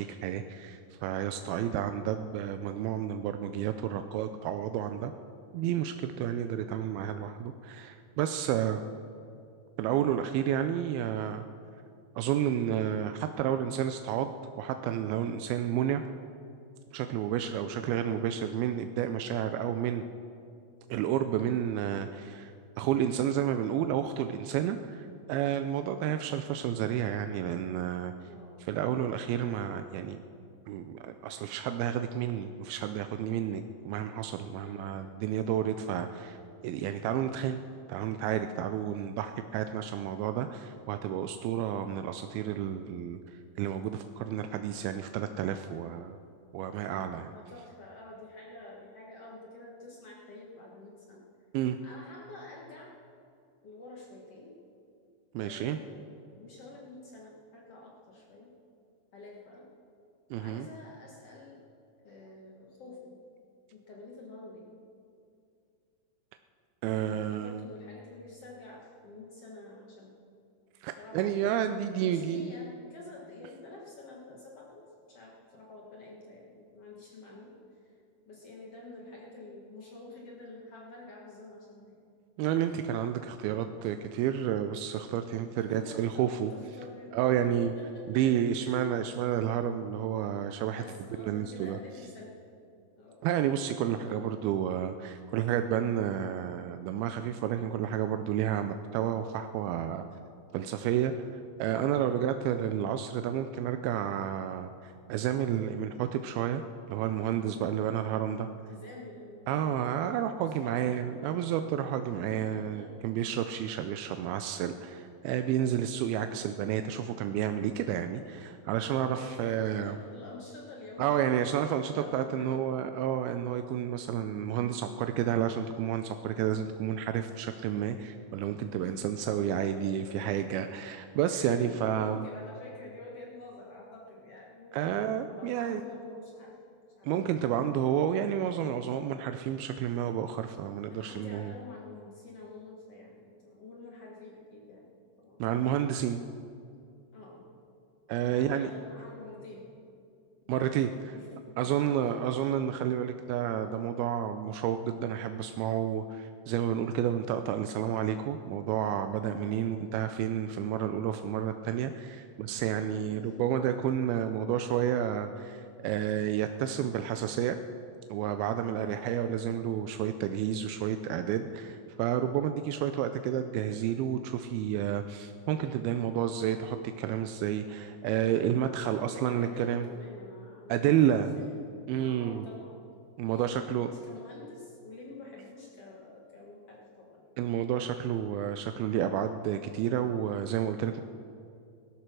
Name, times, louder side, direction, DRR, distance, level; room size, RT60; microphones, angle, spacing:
voice 1, 0.0-5.1 5.5-8.8 9.8-11.4 12.2-14.3 14.6-16.0 16.9-20.1 20.9-28.1 28.6-30.2 30.7-36.4 36.6-37.6 37.9-43.2 43.6-46.2 46.5-47.3 51.5-51.8 55.3-55.8 60.3-60.7 66.8-67.7 70.8-72.5 82.4-86.5 87.1-87.7 88.1-90.8 91.2-91.8 93.2-100.0 100.5-106.6 106.9-108.5 109.5-120.0 121.0-132.3 134.7-135.8 137.0-141.5 145.4-146.2 148.1-148.7 150.5-150.9 151.6-167.6 168.1-179.9 180.7-181.3 181.9-182.5 183.2-183.9 187.4-191.0, right 10 dB, 80° right, 8 dB, 2.2 m, -30 dB
voice 2, 1.4-1.8 17.5-17.9 25.7-26.2 28.2-28.7 34.6-35.1 47.3-51.2 51.8-53.0 53.6-54.6 55.3-58.5 59.1-59.7 60.3-61.7 62.0-63.2 63.7-64.7 66.9-70.2 71.0-71.4 71.9-77.5 77.8-77.9 78.3-82.1 85.6-88.2 88.6-88.9 90.7-92.4 93.0-93.2 93.9-94.6 102.0-102.3 108.7-111.5 112.1-113.0 118.9-121.4 121.9-123.0 128.8-129.0 129.3-130.9 131.3-136.6 137.0-137.1 140.9-145.4 147.1-147.5 148.3-149.7 150.5-152.2 159.3-159.7 163.0-163.6 168.8-169.4 178.8-182.8 183.3-187.3, left 2 dB, 60° left, -1 dB, 1.7 m, -48 dB
17.5 x 13.0 x 6.2 m, 2.4 s
omnidirectional pair, 4.8 m